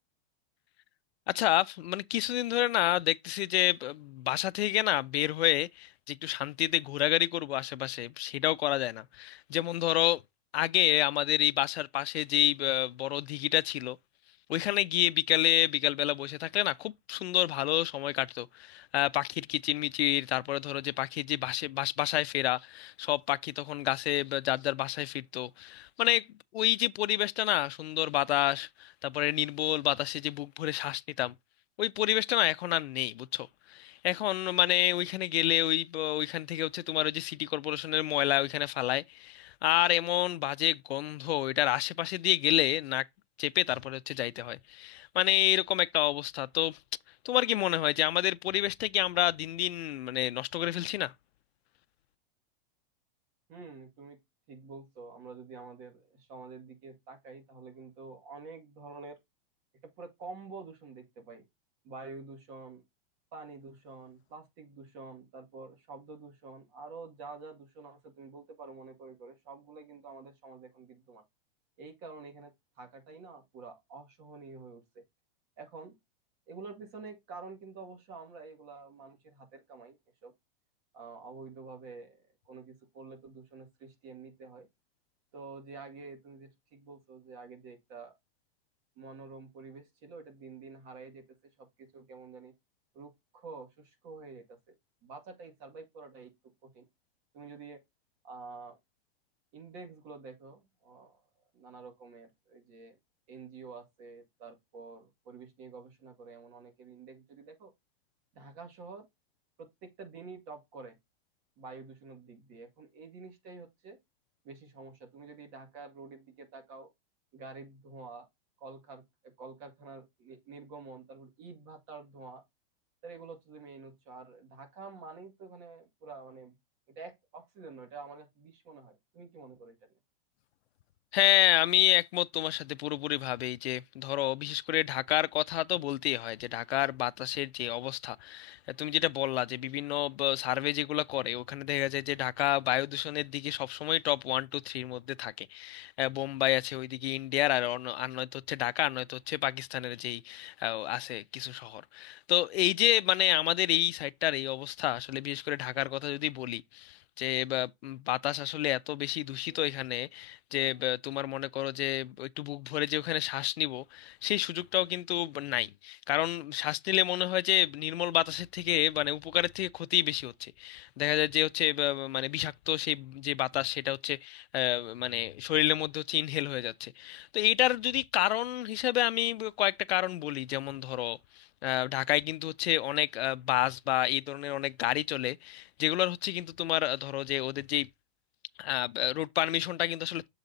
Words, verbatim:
আচ্ছা, মানে কিছুদিন ধরে না দেখতেছি যে ব- বাসা থেকে না বের হয়ে যে একটু শান্তিতে ঘোরাঘুরি করব আশেপাশে, সেটাও করা যায় না। যেমন ধরো, আগে আমাদের এই বাসার পাশে যেই আহ, বড় দিঘিটা ছিল, ওইখানে গিয়ে বিকালে বিকালবেলা বসে থাকলে না খুব সুন্দর ভালো সময় কাটতো। আহ, পাখির কিচিরমিচির, তারপরে ধরো যে পাখির যে বাসে বাস- বাসায় ফেরা, সব পাখি তখন গাছে বা যার যার বাসায় ফিরতো। মানে ওই যে পরিবেশটা না, সুন্দর বাতাস, তারপরে নির্মল বাতাসে যে বুক ভরে শ্বাস নিতাম, ওই পরিবেশটা না এখন আর নেই, বুঝছো? এখন মানে ওইখানে গেলে ওই ওইখান থেকে হচ্ছে তোমার ওই যে সিটি কর্পোরেশনের ময়লা ওইখানে ফালায়, আর এমন বাজে গন্ধ, এটার আশেপাশে দিয়ে গেলে নাক চেপে তারপরে হচ্ছে যাইতে হয়। মানে এরকম একটা অবস্থা তো। তোমার কি মনে হয় যে আমাদের পরিবেশটা কি আমরা দিন দিন মানে নষ্ট করে ফেলছি না? হুম, তুমি ঠিক বলছো। আমরা যদি আমাদের সমাজের দিকে তাকাই তাহলে কিন্তু অনেক ধরনের একটা পুরো কম্বো দূষণ দেখতে পাই। বায়ু দূষণ, পানি দূষণ, প্লাস্টিক দূষণ, তারপর শব্দ দূষণ, আরো যা যা দূষণ আছে তুমি বলতে পারো মনে করে করে সবগুলোই কিন্তু আমাদের সমাজে এখন বিদ্যমান। এই কারণে এখানে থাকাটাই না পুরা অসহনীয় হয়ে উঠছে এখন। এগুলোর পিছনে কারণ কিন্তু অবশ্য আমরা, এগুলা মানুষের হাতের কামাই এসব। আহ অবৈধভাবে কোনো কিছু করলে তো দূষণের সৃষ্টি এমনিতে হয়। তো যে আগে তুমি যে ঠিক বলছো যে আগে যে একটা মনোরম পরিবেশ ছিল, এটা দিন দিন হারাই যেতেছে, সবকিছু কেমন জানি রুক্ষ শুষ্ক হয়ে যেতেছে। বাঁচাটাই, সার্ভাইভ করাটাই একটু কঠিন। তুমি যদি আহ ইন্ডেক্স গুলো দেখো, আহ, নানা রকমের এই যে এনজিও আছে, তারপর পরিবেশ নিয়ে গবেষণা করে এমন অনেকের ইন্ডেক্স যদি দেখো, ঢাকা শহর প্রত্যেকটা দিনই টপ করে বায়ু দূষণের দিক দিয়ে। এখন এই জিনিসটাই হচ্ছে বেশি সমস্যা। তুমি যদি ঢাকার রোডের দিকে তাকাও, গাড়ির ধোঁয়া, কলকার কলকারখানার নি- নির্গমন, তারপর ইট ভাটার ধোঁয়া, তাহলে এগুলো হচ্ছে মেইন উৎস। আর ঢাকা মানেই তো মানে পুরা মানে এটা এক অক্সিজেন নয়, এটা আমার কাছে বিষ মনে হয়। তুমি কি মনে করো এটা নিয়ে? হ্যাঁ, আমি একমত তোমার সাথে পুরোপুরি ভাবে। এই যে ধরো বিশেষ করে ঢাকার কথা তো বলতেই হয়, যে ঢাকার বাতাসের যে অবস্থা, আহ, তুমি যেটা বললা যে বিভিন্ন সার্ভে যেগুলো করে ওখানে দেখা যায় যে ঢাকা বায়ু দূষণের দিকে সবসময় টপ ওয়ান টু থ্রির মধ্যে থাকে। আহ, বোম্বাই আছে ওইদিকে ইন্ডিয়ার, আর অন্য আর নয়তো হচ্ছে ঢাকা, আর নয়তো হচ্ছে পাকিস্তানের যেই আহ, আছে কিছু শহর। তো এই যে মানে আমাদের এই সাইডটার এই অবস্থা, আসলে বিশেষ করে ঢাকার কথা যদি বলি, যে বা, উম, বাতাস আসলে এত বেশি দূষিত এখানে, যে ব- তোমার মনে করো যে একটু বুক ভরে যে ওখানে শ্বাস নিব, সেই সুযোগটাও কিন্তু নাই। কারণ শ্বাস নিলে মনে হয় যে নির্মল বাতাসের থেকে মানে উপকারের থেকে ক্ষতিই বেশি হচ্ছে। দেখা যায় যে হচ্ছে ব- মানে বিষাক্ত সেই যে বাতাস, সেটা হচ্ছে আহ, মানে শরীরের মধ্যে হচ্ছে ইনহেল হয়ে যাচ্ছে। তো এটার যদি কারণ হিসাবে আমি কয়েকটা কারণ বলি, যেমন ধরো আহ, ঢাকায় কিন্তু হচ্ছে অনেক আহ, বাস বা এই ধরনের অনেক গাড়ি চলে, যেগুলোর হচ্ছে কিন্তু তোমার আহ, ধরো যে ওদের যে রুট পারমিশনটা কিন্তু আসলে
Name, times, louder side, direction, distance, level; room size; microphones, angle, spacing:
voice 1, 1.3-10.2 10.5-14.0 14.5-26.3 26.5-31.3 31.8-33.5 33.7-43.0 43.4-46.8 47.2-51.1 131.1-181.2 181.6-187.9 188.6-190.3, left 15 dB, 85° left, 0.5 m, -29 dB
voice 2, 53.5-54.2 54.5-59.2 60.0-61.4 61.8-62.8 63.3-71.2 71.8-72.5 72.8-75.0 75.6-76.0 76.5-80.0 80.2-80.3 80.9-84.7 85.3-88.2 89.0-91.2 91.6-92.5 92.9-94.7 95.0-96.3 96.6-96.9 97.3-97.8 98.2-98.8 99.5-101.2 101.5-103.0 103.3-107.7 108.3-109.1 109.6-111.0 111.6-114.0 114.4-116.9 117.3-118.3 118.6-122.4 123.0-126.5 127.0-129.8, right 4 dB, 35° right, 2.1 m, -48 dB
7.1 x 4.0 x 4.0 m
supercardioid pair, 165°, 31 cm